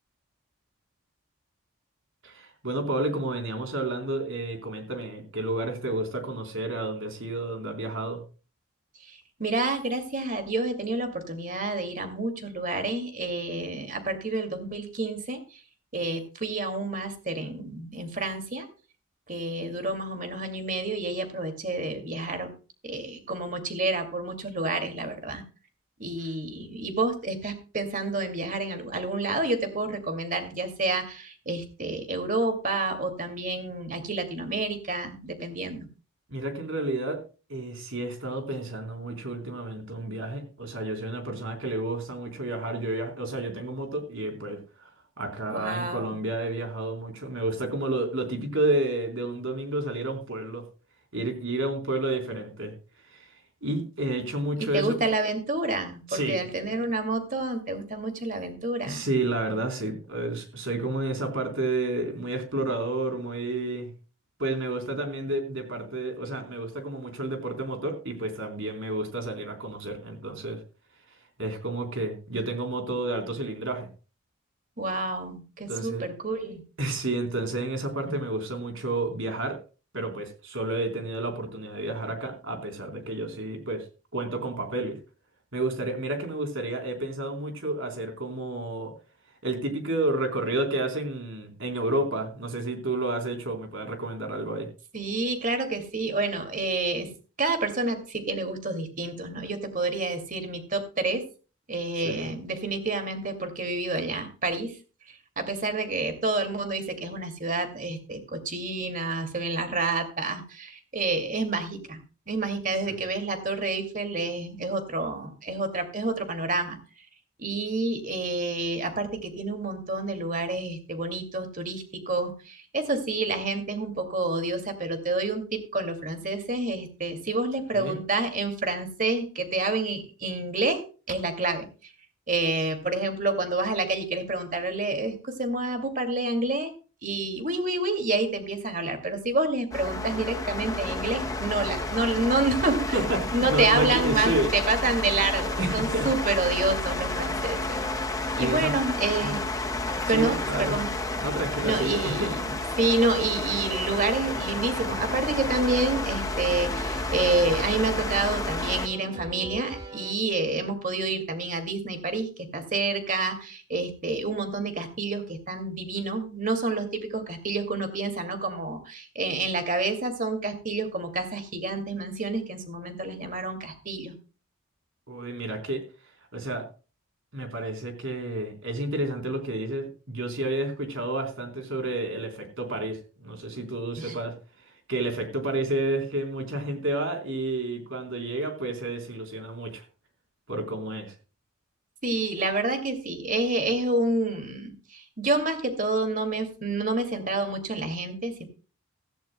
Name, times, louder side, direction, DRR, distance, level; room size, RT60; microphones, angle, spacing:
voice 1, 2.2-8.2 36.3-37.2 37.5-44.9 45.2-50.6 51.1-52.7 53.0-53.3 53.6-55.0 56.1-56.4 58.9-63.9 64.4-70.6 71.4-73.9 75.7-76.0 76.8-79.6 79.9-83.9 84.1-85.0 85.5-88.9 89.4-94.7 101.9-102.4 112.9-113.0 127.7-128.0 142.9-144.5 145.6-146.1 148.4-148.7 149.2-149.3 150.1-150.8 151.2-152.3 175.1-175.8 176.3-176.7 177.3-184.3 184.6-189.8 190.5-191.2, right 2 dB, 75° right, 4 dB, 3.6 m, -30 dB
voice 2, 9.0-15.4 15.9-18.7 19.3-22.5 22.8-25.4 26.0-35.9 45.5-46.2 54.6-59.1 74.8-76.6 78.1-78.2 94.9-97.1 97.4-101.3 101.7-104.7 105.4-112.0 112.3-116.8 117.4-131.7 132.3-136.7 137.0-143.1 143.3-147.8 148.4-149.4 150.1-150.9 151.6-174.1 184.0-184.2 192.0-198.4, right 2 dB, 40° right, 7 dB, 2.4 m, -28 dB
sound 1, 139.7-158.9, left 2 dB, 15° left, 0.7 m, -31 dB
sound 2, 147.3-160.1, right 1 dB, 20° right, 1.9 m, -43 dB
15.5 x 15.0 x 2.2 m, 0.34 s
head